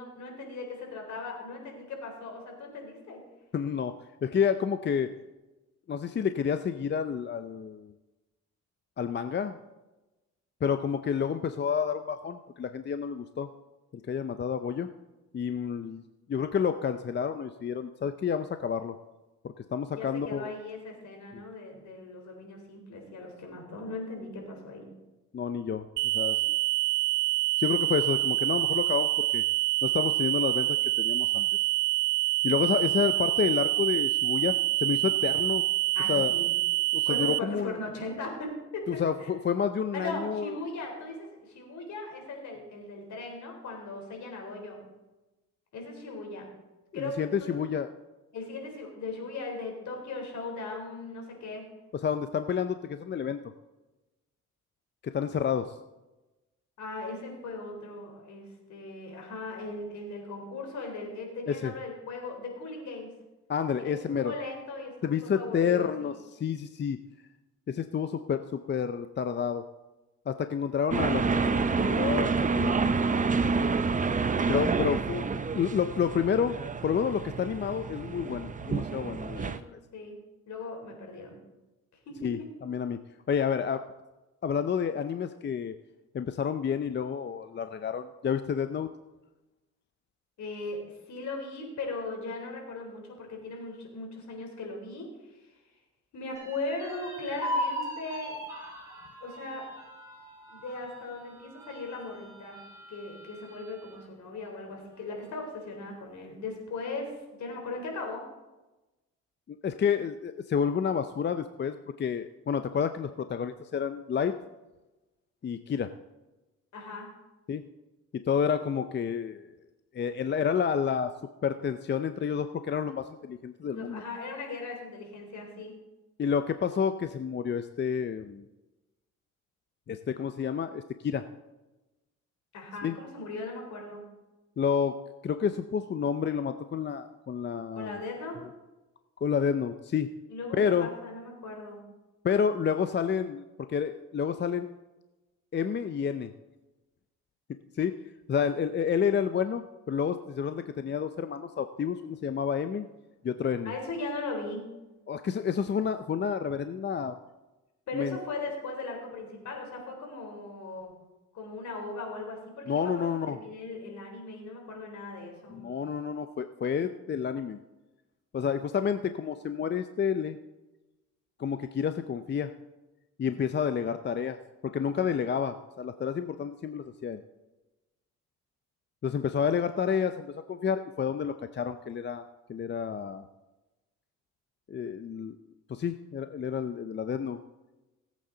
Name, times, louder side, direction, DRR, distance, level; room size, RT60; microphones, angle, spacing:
voice 1, 0.0-3.2 19.8-24.9 36.0-36.5 37.1-39.3 39.9-44.8 45.7-46.5 46.9-47.5 48.3-51.6 56.8-63.1 63.8-66.2 74.2-74.8 79.4-79.6 79.9-80.2 80.5-81.4 82.1-82.5 90.4-90.8 91.1-95.5 96.1-98.4 99.2-99.7 100.5-102.6 102.9-108.2 116.7-117.1 123.6-125.7 132.5-134.0 137.7-138.4 140.3-141.8 153.6-154.7 157.9-160.9 161.3-165.6, left 3 dB, 70° left, 2 dB, 3.6 m, -38 dB
voice 2, 3.5-3.9 4.2-5.1 5.9-7.9 9.0-9.6 10.6-13.5 14.0-14.9 15.3-16.0 16.3-18.9 19.4-20.5 21.3-21.4 25.3-25.9 26.1-26.4 27.6-29.4 29.8-31.5 32.4-35.6 36.1-36.3 36.9-37.7 38.9-40.6 46.9-47.9 52.0-53.4 55.0-55.8 61.5-61.7 63.5-64.3 65.0-67.0 67.7-69.6 70.3-72.8 74.5-76.6 76.8-79.4 82.2-83.0 83.3-83.8 84.4-85.7 86.1-88.9 109.5-114.4 115.4-115.9 117.5-117.6 118.1-119.4 119.9-121.1 121.4-124.0 126.2-128.4 129.9-131.2 132.8-133.0 134.6-135.0 135.2-138.0 139.2-140.1 140.6-140.9 142.2-144.7 145.5-146.3 147.8-148.0 148.3-152.8 153.2-153.7 155.1-157.2 157.9-158.2 162.7-163.4 165.5-167.6 168.3-170.4 171.4-172.5 173.2-174.4 174.6-177.2 179.0-182.2 182.5-183.2 184.7-185.4 185.7-187.4, left 7 dB, 35° left, 9 dB, 0.6 m, -29 dB
sound 1, 26.0-37.4, right 22 dB, 85° right, 0.5 m, -26 dB
sound 2, 70.9-79.6, right 4 dB, 25° right, 0.6 m, -28 dB
sound 3, 96.3-104.0 104.4-104.5 104.9-105.6, equal, 10° right, 5.3 m, -39 dB
18.5 x 8.4 x 3.9 m, 1.1 s
cardioid pair, 90°, 30 cm